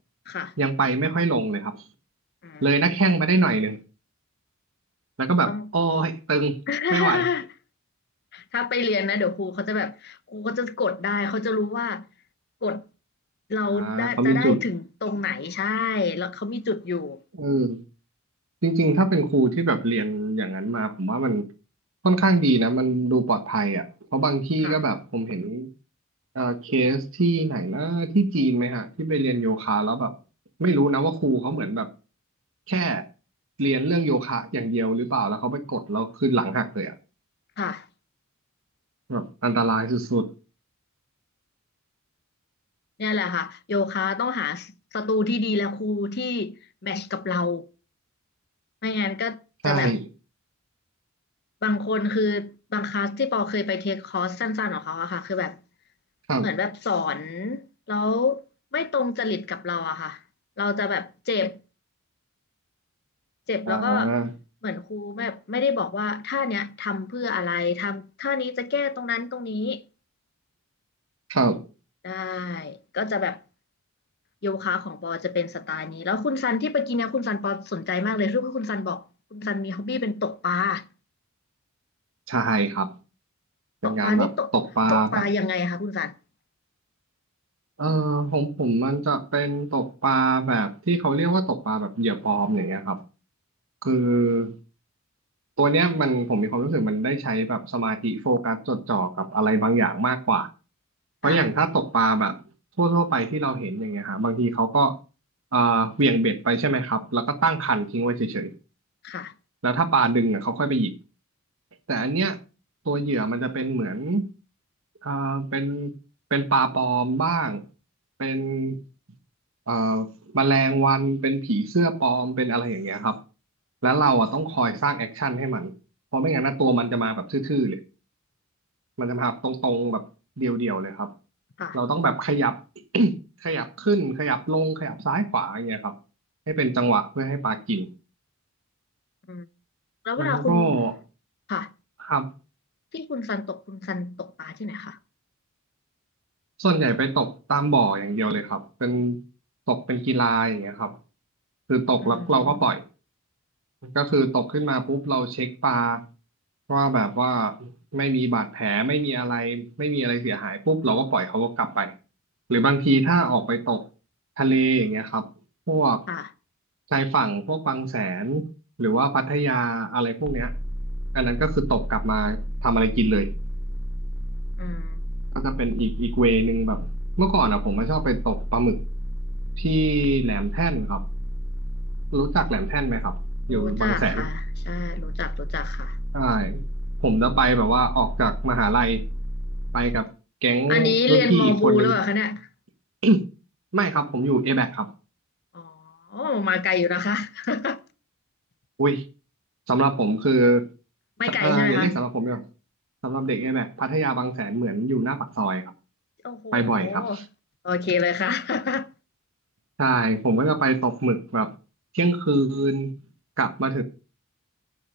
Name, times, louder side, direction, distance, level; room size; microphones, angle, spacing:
voice 1, 0.6-1.8 2.6-3.8 5.2-6.5 6.9-7.2 13.7-14.6 17.4-17.8 18.6-21.4 22.0-23.9 24.1-25.7 26.3-30.1 30.6-31.9 32.7-33.0 33.6-37.0 39.1-40.3 49.6-50.1 56.3-56.5 63.7-64.3 71.3-71.6 82.3-82.9 83.8-84.3 84.5-85.2 87.8-93.0 93.8-94.6 95.6-100.5 101.2-102.4 102.8-105.0 105.5-108.5 109.6-110.9 111.9-112.4 112.8-114.2 115.0-115.9 116.3-117.6 118.2-118.8 119.7-120.1 120.3-123.2 123.8-125.7 126.1-127.8 129.0-130.0 130.4-131.1 131.7-132.6 132.9-133.1 133.4-135.9 136.5-137.9 140.2-140.9 142.0-142.3 146.6-149.2 149.7-150.9 151.7-152.8 153.8-156.0 156.7-161.9 162.5-163.8 164.4-165.2 165.7-166.0 166.9-168.4 168.8-170.5 171.1-173.3 175.3-176.9 177.2-178.8 179.6-181.0 182.1-183.1 183.5-184.2 186.1-186.6 187.0-189.0 189.7-190.0 190.4-191.9 193.0-193.2 193.7-194.9 198.8-199.0 199.7-200.6 201.4-202.4 203.0-205.7 206.5-207.0 209.8-211.5 211.9-212.9 213.4-213.8, right 3 dB, 75° right, 1.4 m, -23 dB
voice 2, 6.7-7.5 8.3-12.0 12.6-12.8 13.5-17.2 24.6-24.8 37.6-37.9 43.0-47.7 48.8-49.4 49.6-50.0 51.6-55.6 56.4-57.6 57.9-58.4 58.7-60.2 60.6-61.6 63.5-64.1 64.6-69.8 72.0-73.4 74.4-79.0 79.3-80.8 83.8-84.5 84.9-86.1 101.2-101.5 109.0-109.3 131.6-131.8 139.3-139.5 140.0-140.8 141.5-141.7 142.9-145.0 152.0-152.6 166.1-166.3 174.6-175.0 183.5-186.0 190.7-192.4 195.5-197.8 201.2-202.0 206.2-207.2 207.6-208.9, left 4 dB, 50° left, 0.7 m, -27 dB
sound 1, 170.3-190.0, equal, ahead, 0.5 m, -30 dB
9.8 x 8.5 x 5.2 m
head